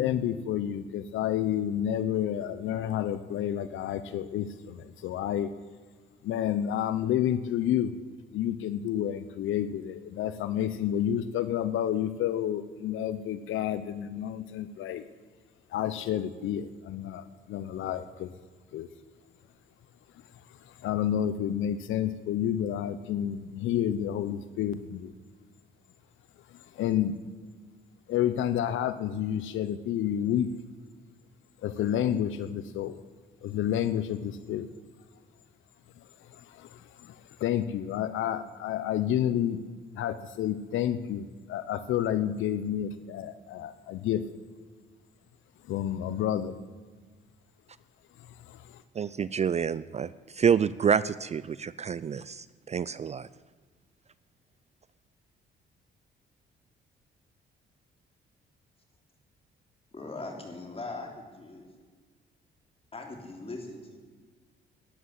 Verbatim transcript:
envy for you because I never uh, learned how to play like an actual instrument. So I, man, I'm living through you. You can do it and create with it. That's amazing. What you was talking about, you fell in love with God in the mountains. Like I shed a tear. I'm not gonna lie, because I don't know if it makes sense for you, but I can hear the Holy Spirit in you. And every time that happens, you just shed a tear. You weep. That's the language of the soul. That's the language of the spirit. Thank you. I, I, I I genuinely have to say thank you. I, I feel like you gave me a, a, a gift from a brother. Thank you, Julian. I'm filled with gratitude with your kindness. Thanks a lot. Bro, I can't lie. I could just, I could just listen to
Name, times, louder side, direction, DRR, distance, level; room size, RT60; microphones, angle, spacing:
voice 1, 0.0-5.5 6.2-7.9 8.3-15.0 15.7-18.3 18.7-18.9 20.7-25.1 26.5-27.2 28.1-30.5 31.6-33.0 33.4-34.7 36.3-39.6 39.9-44.3 45.7-46.5 48.5-48.8, left 10 dB, 80° left, 13 dB, 0.7 m, -30 dB
voice 2, 49.0-50.1 50.4-53.3, right 7 dB, 35° right, 18 dB, 0.4 m, -27 dB
voice 3, 59.9-61.7 62.9-64.0, left 3 dB, 30° left, 3 dB, 3.2 m, -40 dB
12.5 x 9.9 x 8.1 m, 1.5 s
cardioid pair, 90°, 20 cm